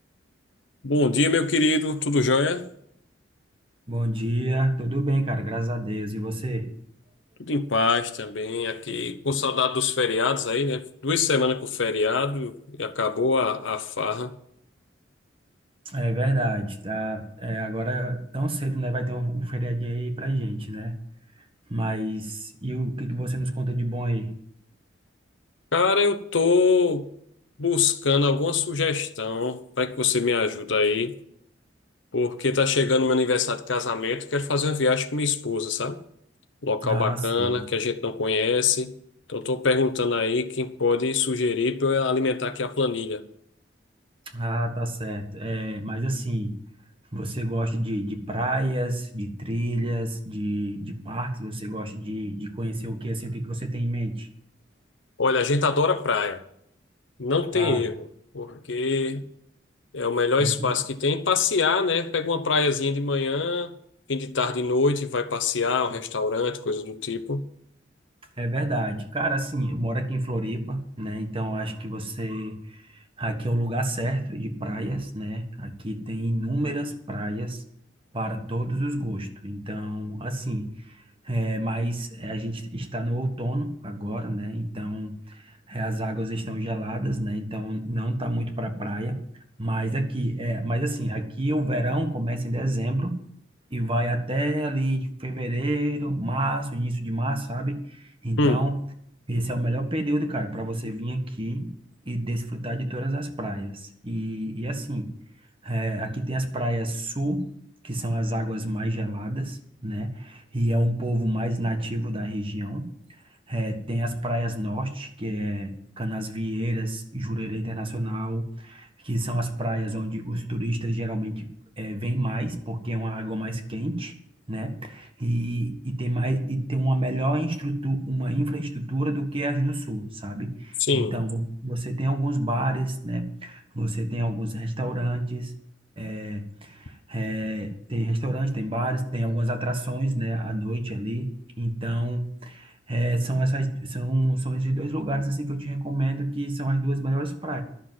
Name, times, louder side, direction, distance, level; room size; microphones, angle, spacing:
voice 1, 0.8-2.6 7.4-14.3 25.7-27.1 27.6-31.1 32.1-36.0 36.6-38.9 39.3-43.2 55.2-56.4 57.2-58.1 58.3-59.2 59.9-63.7 64.1-67.4 98.4-98.6 130.9-131.2, left 4 dB, 85° left, 0.9 m, -24 dB
voice 2, 3.9-6.7 15.8-20.9 21.7-24.3 36.8-37.6 44.3-46.5 47.1-54.3 57.5-57.8 60.4-60.7 65.9-66.0 68.4-77.6 78.1-89.2 89.6-93.2 93.7-98.9 99.3-101.7 102.0-105.1 105.6-107.5 107.8-112.9 113.5-121.5 121.8-124.1 124.5-135.5 136.0-141.3 141.6-147.6, right 1 dB, 30° right, 1.4 m, -28 dB
12.0 x 6.4 x 9.4 m
head